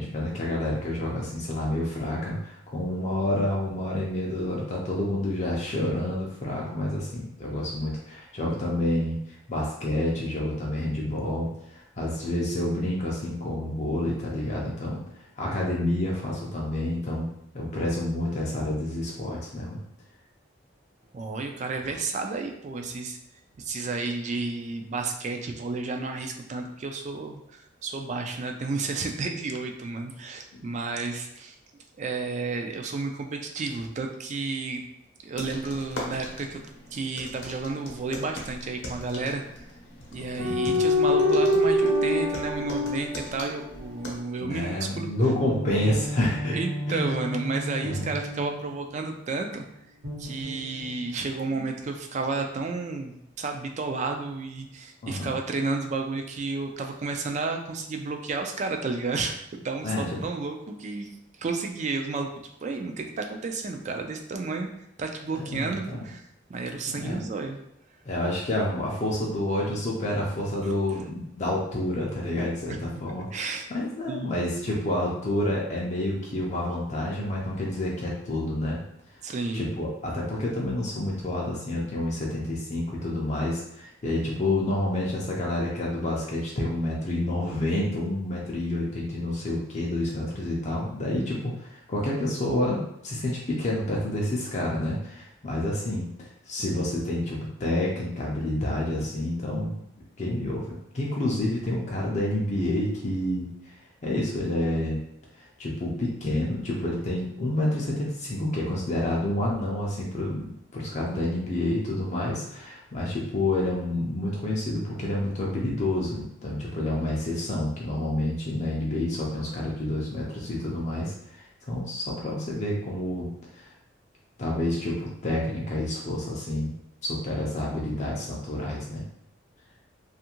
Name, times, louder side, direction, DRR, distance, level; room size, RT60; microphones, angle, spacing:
voice 1, 0.0-17.3 17.5-19.8 30.5-30.6 40.4-40.8 44.4-46.6 46.9-47.1 47.8-48.1 51.5-51.7 55.0-55.3 59.8-60.3 65.3-66.1 66.9-67.2 68.0-78.8 79.5-99.7 100.2-103.7 104.0-105.0 105.4-123.7 124.4-126.7 127.0-129.0, left 1 dB, 35° left, -3 dB, 0.4 m, -29 dB
voice 2, 21.1-23.2 23.6-31.5 32.0-34.8 35.2-36.6 36.9-39.7 40.1-45.1 46.5-49.6 50.2-61.1 61.4-62.3 62.6-64.7 65.0-67.6 72.7-72.8 73.3-73.7 74.1-74.4 79.2-79.7, right 3 dB, 35° right, 4 dB, 0.3 m, -32 dB
Keyboard typing, 35.3-44.2, left 1 dB, 75° left, 0.7 m, -41 dB
sound 1, 40.4-44.1 45.5-49.2 50.0-51.3, left 1 dB, 90° right, 1.0 m, -27 dB
2.5 x 2.4 x 2.9 m, 0.78 s
head